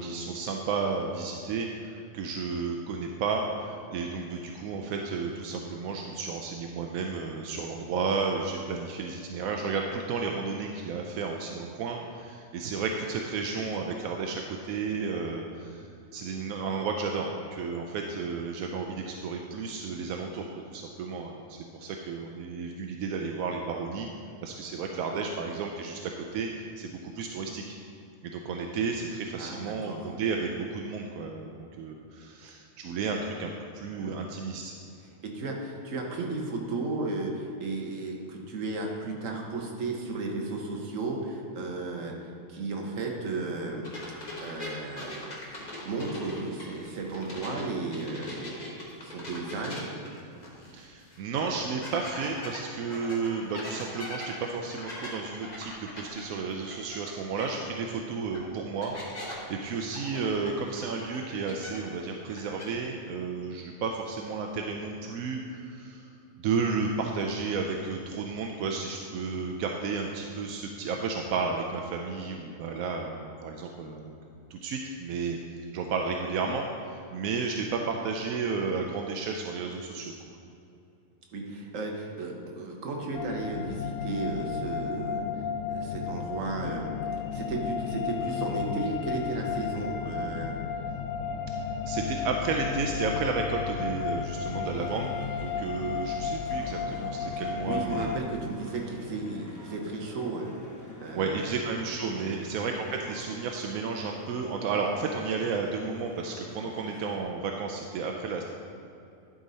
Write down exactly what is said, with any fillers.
qui sont sympas à visiter, que je connais pas et donc beh, du coup, en fait, heu, tout simplement, je me suis renseigné moi-même, heu, sur l'endroit, j'ai planifié les itinéraires. Je regarde tout le temps les randonnées qu'il y a à faire aussi dans le coin et c'est vrai que toute cette région avec l'Ardèche à côté, heu, c'est une un endroit que j'adore donc heu, en fait, heu, j'avais envie d'explorer plus, heu, les alentours quoi, tout simplement, hein. Donc c'est pour ça qu'on est venu l'idée d'aller voir les Baronnies parce que c'est vrai que l'Ardèche, par exemple, qui est juste à côté, c'est beaucoup plus touristique et donc en été, c'est très Ah facilement d'accord. bondé avec beaucoup de monde quoi, heu, donc heu, je voulais un truc un peu plus Ouais. intimiste. Et tu as tu as pris des photos, heu et et que tu as plus tard postées sur les réseaux sociaux, heu, qui en fait, hem, heu, montrent ce cet endroit et heu, son paysage? Non, je l'ai pas fait parce que, bah, tout simplement, j'étais pas forcément trop dans une optique de poster sur les réseaux sociaux à ce moment-là. J'ai pris des photos, heu, pour moi et puis aussi, heu, comme c'est un lieu qui est assez, on va dire, préservé, heu, j'ai pas forcément l'intérêt non plus de le partager avec, heu, trop de monde, quoi. Si je peux garder un petit peu ce petit après j'en parle avec ma famille ou bah, là, heu, par exemple, heu, tout de suite, mais j'en parle régulièrement, mais je l'ai pas partagé, heu, à grande échelle sur les réseaux sociaux, quoi. Oui, heu heu, q quand tu es allé visiter, heu, ce, heu, cet endroit, hem, c'était plus c'était plus en été? Quelle était la saison? Heu C'était après l'été, c'était après la récolte des, heu, justement de la lavande, donc heu, je sais plus exactement c'était quel mois, Oui, je me mais rappelle que tu me disais qu'il faisait il faisait très chaud, heu ouais, il faisait quand même chaud, mais c'est vrai qu'en fait, les souvenirs se mélangent un peu entre alors en fait, on y allait à deux moments parce que pendant qu'on était en vacances, c'était après la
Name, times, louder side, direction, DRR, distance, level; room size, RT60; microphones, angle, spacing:
voice 1, 0.0-15.8 16.1-24.1 24.4-26.5 26.8-27.8 28.2-34.7 50.7-66.1 66.4-74.2 74.5-75.4 75.7-80.1 91.8-98.1 101.1-108.4, right 4 dB, 85° right, 2 dB, 1.0 m, -32 dB
voice 2, 24.9-25.2 29.4-30.1 33.0-33.1 34.0-34.2 35.2-42.1 42.5-45.4 45.8-49.9 81.3-85.2 85.7-86.9 87.3-90.5 97.7-100.5 101.0-101.5 102.1-102.4, right 3 dB, 70° right, 1 dB, 1.4 m, -34 dB
sound 1, 43.8-47.6 47.9-50.8 51.1-51.2 51.8-57.1 57.4-57.5 58.3-58.4 58.8-59.3 59.9-62.0 62.3-62.7, left 1 dB, 30° left, 1.4 m, -41 dB
sound 2, 83.1-98.2, left 6 dB, 75° left, 0.9 m, -33 dB
sound 3, 93.6-107.2, equal, 15° left, 0.9 m, -49 dB
11.5 x 5.0 x 4.1 m, 2.6 s
omnidirectional pair, 1.4 m